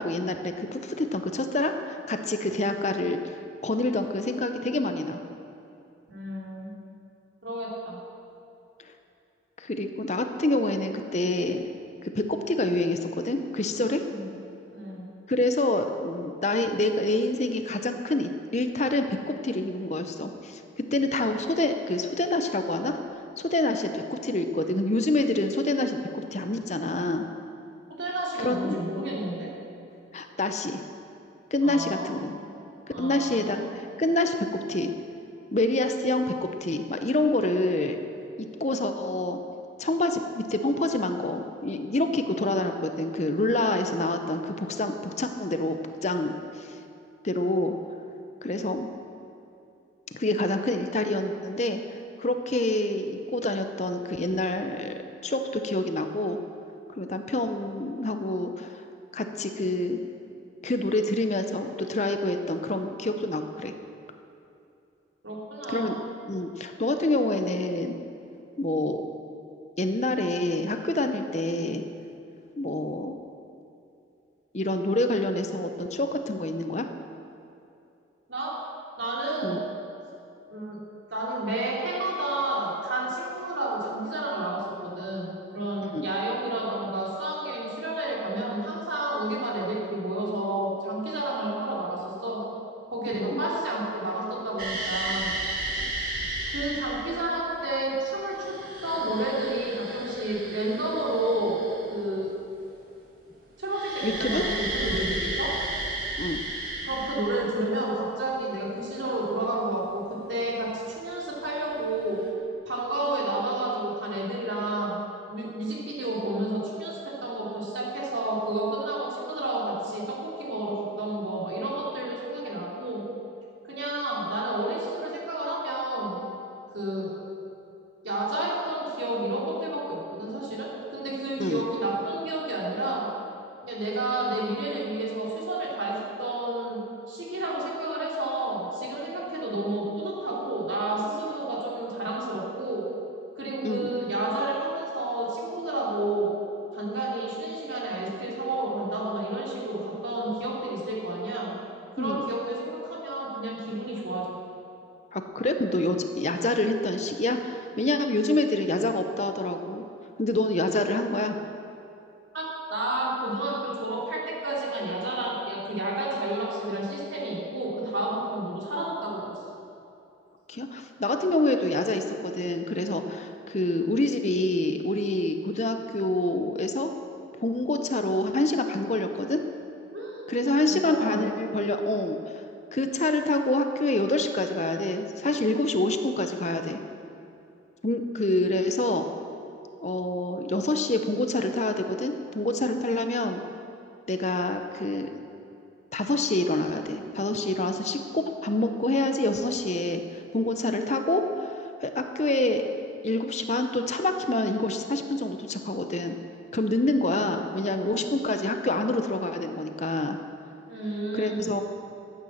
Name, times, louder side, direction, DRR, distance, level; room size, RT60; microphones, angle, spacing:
voice 1, 0.0-3.3 3.6-5.2 9.6-11.6 12.0-14.0 15.3-20.6 20.9-23.0 23.4-27.3 28.4-28.8 30.1-30.8 31.5-32.3 33.0-34.9 35.5-38.0 38.4-39.4 39.8-45.8 46.0-46.7 47.2-47.7 48.4-48.9 50.1-54.9 55.2-56.4 57.0-58.8 59.1-60.0 60.6-63.7 65.7-65.9 66.3-68.0 68.6-69.0 69.8-71.8 72.6-73.1 74.5-76.9 79.4-79.6 85.8-86.0 93.1-93.4 104.0-104.4 106.2-106.4 131.4-131.6 143.6-144.0 152.0-152.3 155.1-159.8 160.2-161.4 170.5-176.9 177.4-179.4 180.3-182.4 182.7-186.8 187.8-189.1 189.8-193.4 194.1-195.1 195.9-202.6 203.0-206.2 206.5-210.2 211.1-211.6, left 2 dB, 40° left, 7 dB, 0.7 m, -27 dB
voice 2, 6.1-6.7 7.4-8.0 14.1-14.3 14.7-15.1 28.0-29.5 31.6-32.3 32.9-33.7 65.2-65.9 78.3-78.5 79.0-79.6 80.5-80.8 81.1-92.4 92.9-95.3 96.5-98.5 98.8-101.6 101.9-102.3 103.6-105.5 106.8-112.2 112.7-114.9 115.3-123.0 123.7-126.2 126.7-127.1 128.0-133.0 133.6-136.8 137.1-142.8 143.4-146.3 146.7-151.5 152.0-154.4 162.3-169.3 179.9-180.2 180.6-181.3 210.7-211.5, right 1 dB, 80° right, -4 dB, 3.3 m, -30 dB
sound 1, 94.6-97.0 98.2-102.0 103.7-107.7 110.6-110.7 111.9-112.3, right 1 dB, 50° right, 2.1 m, -33 dB
13.0 x 9.2 x 7.2 m, 2.7 s
head